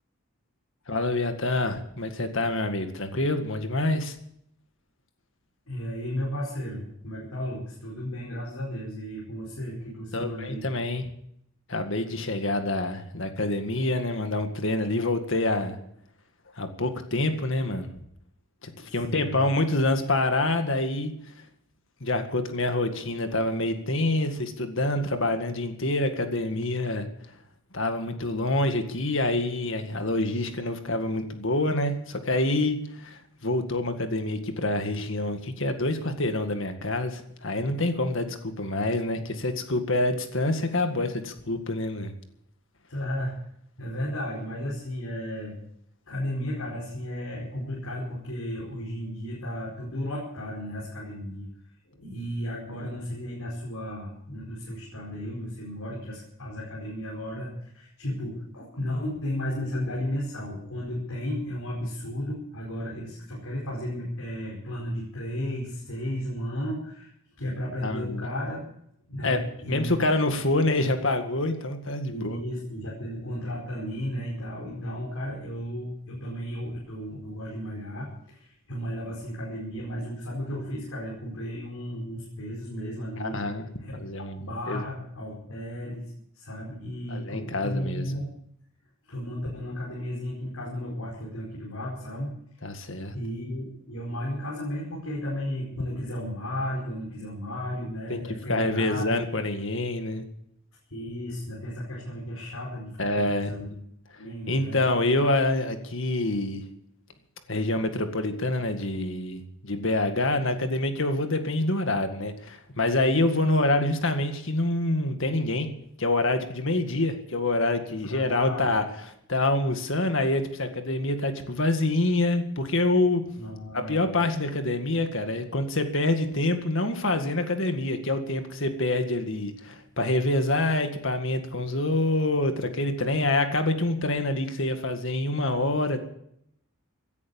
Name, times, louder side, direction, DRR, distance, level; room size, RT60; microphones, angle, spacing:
voice 1, 0.9-4.2 10.1-11.0 11.7-15.8 16.6-17.9 18.6-21.1 22.0-27.1 27.7-42.1 67.8-68.3 69.2-69.4 69.7-72.4 83.2-84.8 87.1-88.0 92.6-93.1 98.1-98.2 98.5-100.2 103.0-103.8 104.5-106.6 107.5-115.7 116.0-118.8 119.3-123.2 123.7-136.0, left 2 dB, 60° left, 7 dB, 1.9 m, -26 dB
voice 2, 5.7-10.7 18.8-19.4 42.9-43.4 43.8-45.6 46.1-51.5 51.9-67.1 67.4-68.7 69.1-69.9 72.1-83.4 83.8-84.0 84.4-88.3 89.1-92.4 93.1-99.2 100.9-103.6 104.2-104.8 118.0-118.8 123.3-124.0, equal, 85° left, -4 dB, 4.8 m, -34 dB
16.5 x 11.0 x 7.1 m, 0.72 s
head